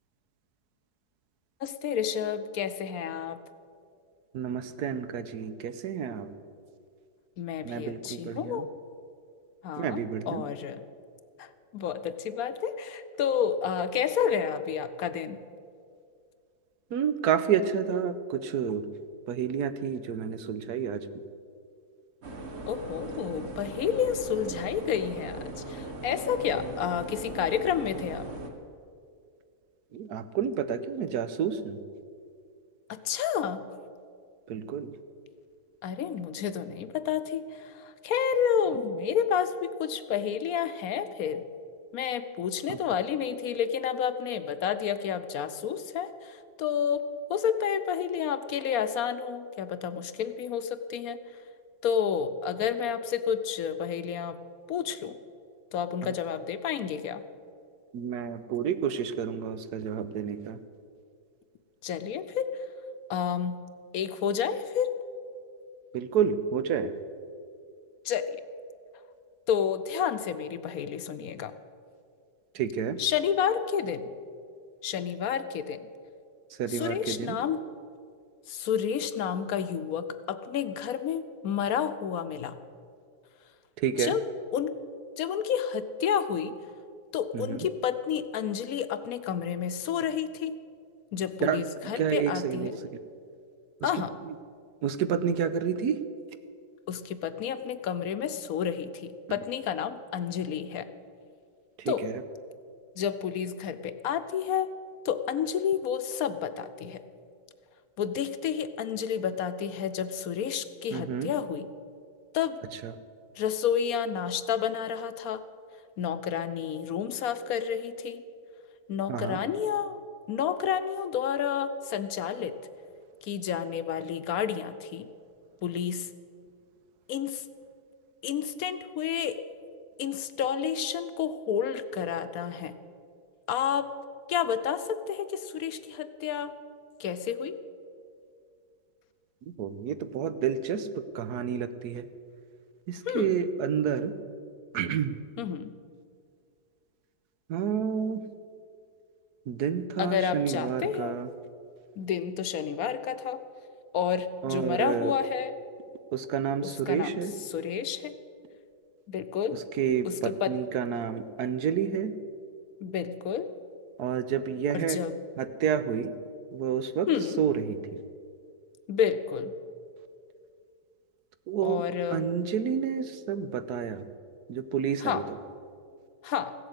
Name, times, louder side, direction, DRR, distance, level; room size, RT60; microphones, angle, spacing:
voice 1, 1.6-3.4 7.4-8.6 9.6-10.0 10.3-10.8 11.4-11.5 11.7-15.4 22.7-25.4 25.7-28.3 32.9-33.6 35.8-41.4 41.9-51.2 51.8-54.4 54.7-55.2 55.7-57.2 61.8-62.5 63.1-63.6 63.9-64.9 68.0-68.3 69.5-71.5 73.0-74.1 74.8-75.8 76.7-77.7 78.5-82.5 84.0-84.2 84.5-84.8 85.2-86.5 87.1-90.6 91.1-92.7 93.8-94.1 96.9-100.9 101.9-102.0 103.0-104.7 105.0-107.0 108.0-111.7 112.3-112.6 113.4-115.4 116.0-118.2 118.9-120.0 120.3-122.6 123.2-125.1 125.6-126.1 127.1-127.4 128.2-129.4 130.0-132.8 133.5-133.9 134.3-136.5 137.0-137.6 143.1-143.3 145.4-145.7 150.0-151.2 152.0-153.4 153.9-155.6 156.6-157.2 157.5-158.2 159.1-159.6 160.0-160.5 162.8-163.5 164.7-165.1 167.1-167.4 168.9-169.5 171.6-172.3 175.0-175.2 176.2-176.5, left 8 dB, 70° left, 11 dB, 1.0 m, -30 dB
voice 2, 4.3-6.3 7.6-8.6 9.8-10.4 16.9-18.9 19.3-21.1 26.5-26.7 29.9-31.8 34.5-34.9 42.7-42.8 56.0-56.1 57.9-60.6 65.9-66.9 72.5-73.0 76.6-77.4 83.8-84.2 87.3-87.7 91.4-91.6 92.0-92.7 93.8-94.3 94.8-96.0 101.8-102.2 110.9-111.3 112.7-113.0 119.1-119.4 139.5-142.1 142.9-144.1 144.7-145.2 147.5-148.2 149.5-151.3 154.4-155.1 156.1-157.3 159.5-162.1 164.0-165.0 165.4-166.1 166.5-167.1 167.4-168.0 171.5-171.8 172.1-174.1 174.5-175.2, right 8 dB, 80° right, 12 dB, 1.3 m, -29 dB
sound 1, 22.2-28.5, right 2 dB, 45° right, 1.4 m, -39 dB
15.5 x 7.8 x 8.1 m, 2.3 s
omnidirectional pair, 1.7 m